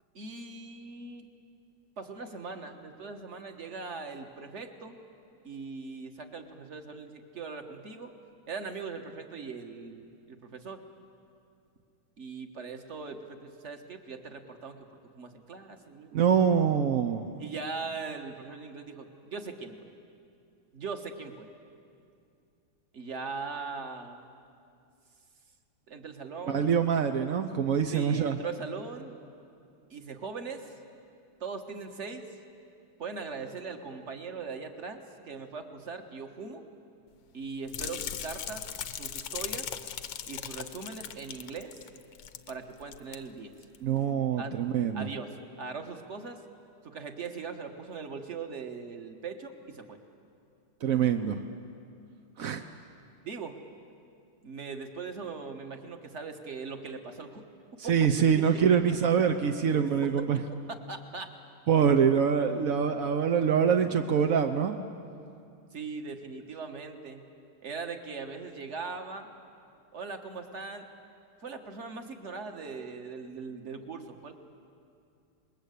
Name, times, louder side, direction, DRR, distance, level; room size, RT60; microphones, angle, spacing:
voice 1, 0.1-1.2 2.0-5.0 5.4-8.1 8.5-10.8 12.2-14.8 15.1-16.2 17.4-19.9 20.7-21.5 22.9-24.3 25.9-26.7 27.9-29.2 29.9-30.7 31.4-32.2 33.0-36.6 37.3-38.7 39.0-39.7 40.3-41.8 42.5-43.5 44.4-44.5 44.9-46.4 46.8-50.0 53.2-53.6 54.4-57.4 57.7-58.2 60.9-61.3 65.7-67.2 67.6-69.3 69.9-70.9 71.4-74.3, right 4 dB, 35° right, 6 dB, 1.6 m, -40 dB
voice 2, 16.1-17.3 26.5-28.4 43.8-45.1 50.8-51.4 52.4-52.6 57.9-60.4 61.7-64.8, right 7 dB, 60° right, 6 dB, 0.8 m, -25 dB
sound 1, 37.7-42.5 42.8-43.2 43.6-43.8, left 9 dB, 65° left, 1.5 m, -38 dB
27.0 x 21.5 x 8.4 m, 2.5 s
omnidirectional pair, 2.4 m